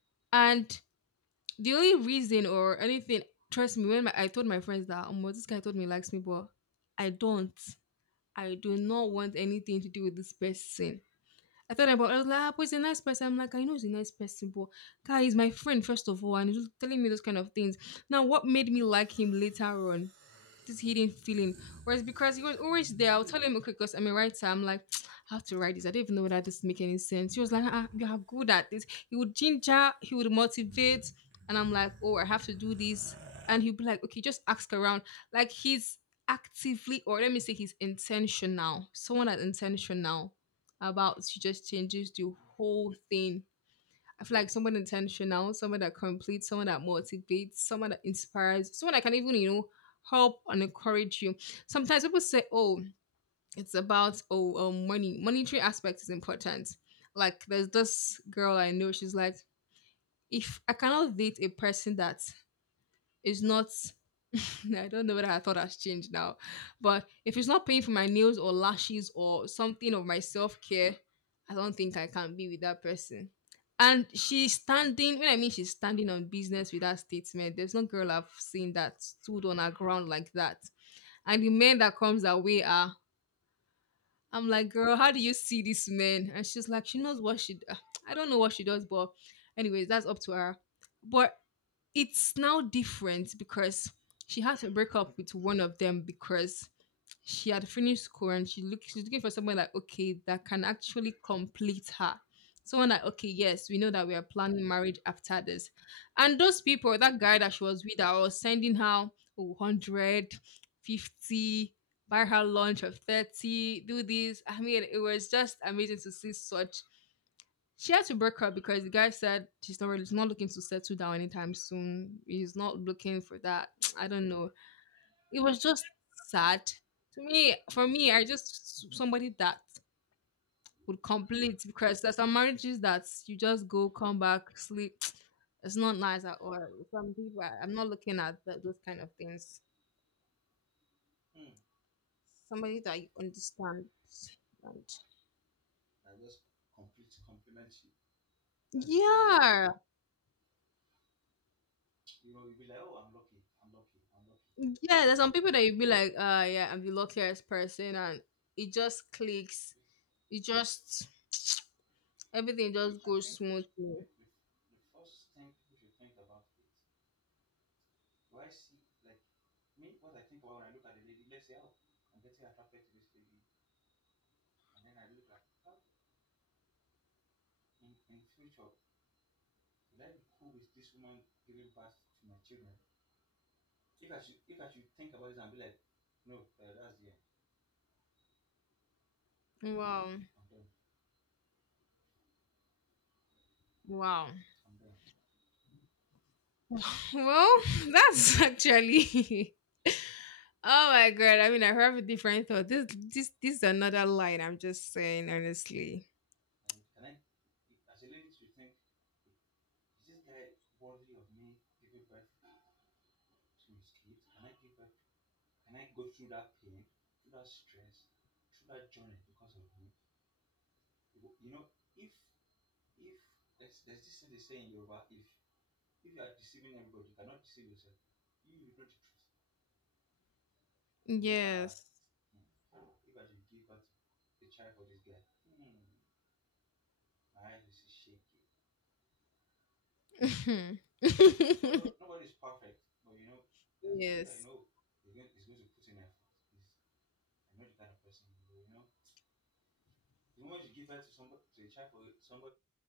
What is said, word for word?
And the only reason or anything, trust me, when my, I told my friends that um, this guy told me he likes me, but I don't. I do not want anything to do with this person. I thought about I was like, ah, but he's a nice person. I'm like, I know he's a nice person, but guy, he's my friend, first of all, and he's just telling me those kind of things. Now, what made me like him later on? This hidden feeling. Whereas because he was always there, I'll tell him, okay, because I'm a writer. I'm like, I have to write this. I don't even know whether this make any sense. He was like, ah, you are good at this. He would ginger, he would motivate, and I'm like, oh, I have to do this. And he'd be like, okay, just ask around. Like he's actively, or let me say he's intentional. Someone that's intentional about she just changes the whole thing. I feel like someone intentional, someone that completes, someone that motivates, someone that inspires, someone that can even, you know, help and encourage you. Sometimes people say, oh, it's about oh um money. Monetary aspect is important. Like there's this girl I know, she's like, if I cannot date a person that is not I don't know whether I thought has changed now. But if it's not paying for my nails or lashes or something of my self care, I don't think I can be with that person. And she's standing, when I mean she's standing on business with that statement, there's no girl I've seen that stood on her ground like that. And the men that comes her way are, I'm like, girl, how do you see this man? And she's like, she knows what she, I don't know what she does, but anyways, that's up to her. But it's now different because she had to break up with one of them because she had finished school and she look she's looking for someone like okay that can actually complete her. Someone like okay, yes, we know that we are planning marriage after this. And those people, that guy that she was with, I was sending her oh, one hundred, fifty, buy her lunch of thirty, do this. I mean, it was just amazing to see such. She had to break up because the guy said she's not really, he's not looking to settle down anytime soon. He's not looking for that. I don't know. It was just sad to me. For me, I just somebody that would complete because there's some marriages that you just go, come back, sleep. It's not nice at all. Some people, I- I'm not looking at th- those kind of things. Hmm. Somebody that you understand. And I just complete compliment you. And you, yeah, you know, you'll be like, oh, I'm lucky, I'm lucky, I'm lucky. yeah. There's some people that you'd be like, uh, yeah, I'm the luckiest person, and it just clicks. It just everything just I goes think the, smoothly. the, the first thing people should think about is, do I see, like, me, what I think about when I look at the lady, let's say, oh, I'm getting attracted to this lady, and then I look at, oh, in, in future, would I be cool with this woman giving birth to my children? If I should, if I should think about it and be like, no, uh, that's the end, Wow, I'm done, wow. I'm done. Well, that's actually. Oh my god! I mean, I have a different thought. This, this, this is another line. I'm just saying, honestly. And can I, as a lady, should think, is this guy worthy of me giving birth to his kids? Can I give birth? Can I go through that pain, through that stress, through that journey because of him? You know, if if there's, there's this thing they say in Yoruba, if if you are deceiving everybody, you cannot deceive yourself. You you know the truth. If I Yes. hmm, if I should give birth to a child for this guy, hmm, my eyes will see shaky. No, nobody is perfect, but you know, there's a person that I Yes. know is going, is going to put in effort. Is I know the kind of person you know. You know, the moment you give birth to somebody, to a child for somebody.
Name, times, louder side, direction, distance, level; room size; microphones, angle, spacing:
voice 1, 0.3-0.8 1.6-3.2 3.5-6.5 7.0-7.7 8.4-11.0 11.8-20.1 20.7-31.0 31.5-33.1 33.5-35.9 36.3-40.3 40.8-43.4 44.2-49.7 50.1-52.9 53.6-56.7 57.2-59.4 60.3-62.2 63.2-63.9 64.3-71.0 71.5-73.3 73.8-80.5 81.0-82.9 84.3-87.8 88.1-89.1 89.6-90.5 91.0-91.3 91.9-93.9 94.3-96.7 97.3-102.2 102.7-105.6 105.9-109.1 109.4-110.4 110.9-111.7 112.1-116.8 117.8-124.7 125.3-125.9 126.3-126.8 127.2-129.6 130.9-135.1 135.6-139.4 142.5-143.9 144.2-144.3 144.6-145.0 148.7-149.7 154.6-158.2 158.6-159.6 160.3-161.1 161.3-161.6 162.3-164.0 189.6-190.3 193.9-194.4 196.7-199.5 199.8-206.0 231.1-231.7 240.2-241.8 243.8-244.3, left 7 dB, 80° left, 0.5 m, -30 dB
sound 1, 18.7-23.5 24.9-25.0 25.3-25.9 26.3-26.8 27.3-28.0 28.3-28.5 29.6-29.7 30.2-30.3 30.5-33.6, right 2 dB, 55° right, 1.9 m, -53 dB
voice 2, 124.9-125.3 130.7-130.9 135.9-136.1 136.3-136.7 141.3-141.6 143.0-143.1 144.9-145.1 146.0-146.4 146.7-147.9 148.7-149.5 152.1-154.4 154.8-155.1 159.7-159.8 162.2-162.3 163.0-163.4 163.9-164.3 164.7-166.7 168.3-169.2 169.8-171.7 172.1-173.4 174.7-176.0 177.8-178.7 179.9-182.8 184.0-185.8 186.2-187.2 190.4-190.7 193.3-193.5 194.6-195.0 195.3-195.5 206.6-207.2 207.7-208.8 209.3-209.4 210.0-214.9 215.6-216.8 217.2-218.1 218.5-219.9 221.1-222.3 223.0-225.4 226.0-227.9 228.4-229.3 231.1-231.8 232.3-233.9 234.4-236.0 237.3-238.4 241.2-241.3 241.6-242.8 243.0-243.4 243.8-244.7 245.0-246.7 247.5-249.2 250.4-252.5, right 1 dB, 25° right, 3.5 m, -58 dB
13.5 x 5.2 x 2.3 m
head